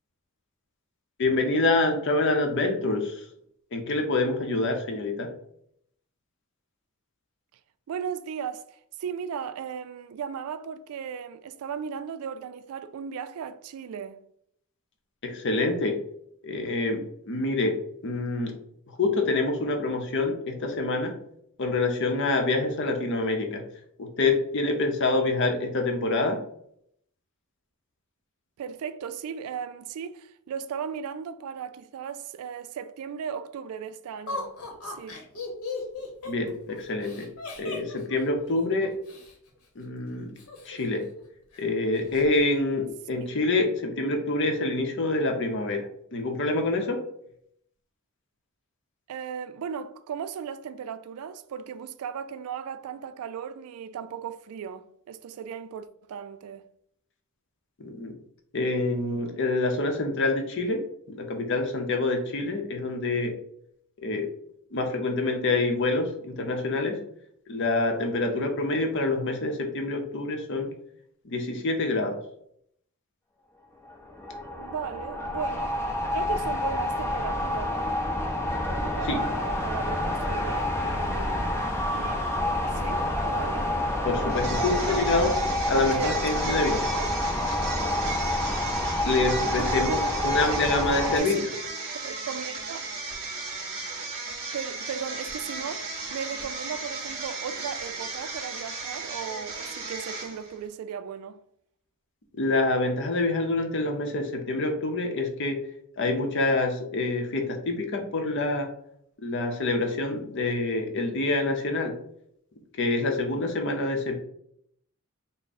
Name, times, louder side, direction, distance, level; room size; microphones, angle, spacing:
voice 1, 1.2-3.3 3.7-5.3 15.2-16.0 16.4-18.5 18.9-21.1 21.6-23.6 24.0-26.4 36.3-37.3 37.6-38.9 39.8-40.3 40.6-41.0 41.6-47.0 57.8-58.1 58.5-60.8 61.1-63.3 64.0-64.3 64.7-67.0 67.5-70.7 71.2-72.2 79.0-79.2 84.0-85.3 85.7-86.8 89.0-91.4 102.4-105.6 106.0-108.7 109.2-111.9 112.8-114.2, left 2 dB, 55° left, 0.6 m, -26 dB
voice 2, 7.9-8.7 9.0-14.2 28.6-34.5 34.8-35.2 49.1-56.6 74.6-75.8 76.1-77.7 78.8-82.3 82.7-83.7 84.6-85.1 85.7-86.6 86.9-87.1 89.6-90.6 91.0-91.4 92.0-92.8 94.5-101.4, right 7 dB, 85° right, 0.3 m, -36 dB
Laughter, 34.3-39.3 40.4-41.2 41.5-41.6 42.0-42.4, left 3 dB, 85° left, 0.9 m, -37 dB
sound 1, 73.8-91.2, left 1 dB, 10° left, 0.5 m, -28 dB
sound 2, 84.3-100.6, right 3 dB, 45° right, 0.8 m, -36 dB
3.5 x 2.0 x 4.0 m
head